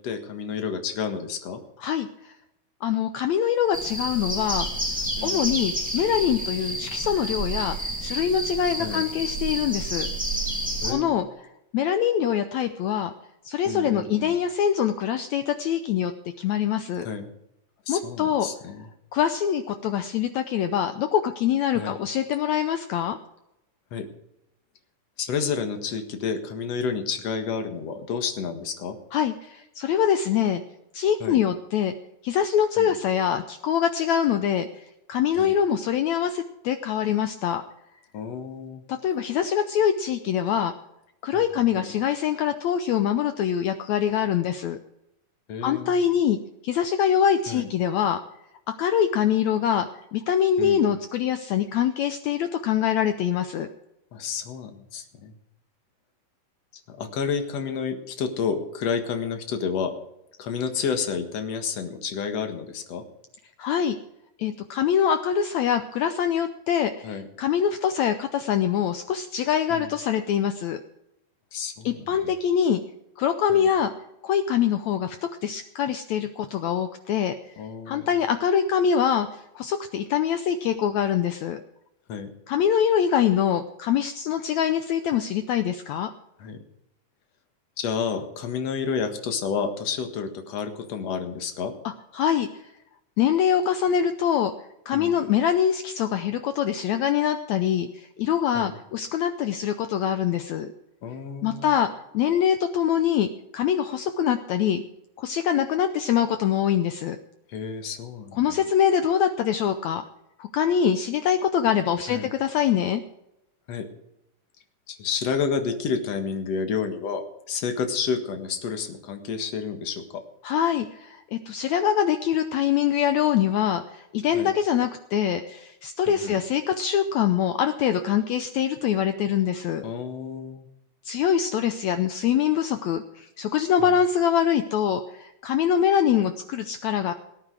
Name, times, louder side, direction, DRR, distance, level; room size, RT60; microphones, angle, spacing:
voice 1, 0.0-1.6 5.2-5.4 8.8-9.0 10.8-11.2 13.7-14.3 17.0-17.2 17.9-18.9 21.7-22.0 23.9-24.1 25.2-29.0 31.2-31.4 32.8-32.9 35.4-35.5 38.1-38.8 41.3-41.9 45.5-46.0 47.5-47.7 50.6-50.9 54.1-55.3 56.9-59.9 60.4-63.0 67.0-67.3 69.7-69.9 71.5-72.3 73.5-73.7 77.6-78.1 82.1-82.3 86.4-86.6 87.8-91.7 94.9-95.2 98.5-98.7 101.0-101.7 107.5-108.6 112.1-112.3 113.7-113.9 114.9-120.2 124.3-124.5 126.1-126.4 129.8-130.7 133.8-133.9, left 6 dB, 50° left, 6 dB, 2.4 m, -30 dB
voice 2, 2.8-4.7 5.2-10.1 10.8-11.3 11.7-13.1 13.4-16.1 16.4-17.1 17.9-18.5 19.1-23.2 29.1-30.6 30.9-31.9 32.2-37.6 38.9-40.7 41.2-44.8 45.6-46.4 46.6-48.2 48.8-53.7 63.6-64.0 64.4-70.8 71.8-72.8 73.2-73.9 74.2-75.2 75.4-77.3 77.9-81.6 82.5-86.1 92.1-92.6 93.2-94.5 94.9-100.7 101.4-103.3 103.5-104.8 105.2-107.2 108.3-110.0 110.4-113.0 120.4-129.8 131.0-137.1, left 9 dB, 90° left, 8 dB, 1.6 m, -24 dB
sound 1, 3.7-10.9, right 1 dB, 5° right, 2.3 m, -30 dB
18.5 x 9.9 x 4.8 m, 0.85 s
omnidirectional pair, 4.1 m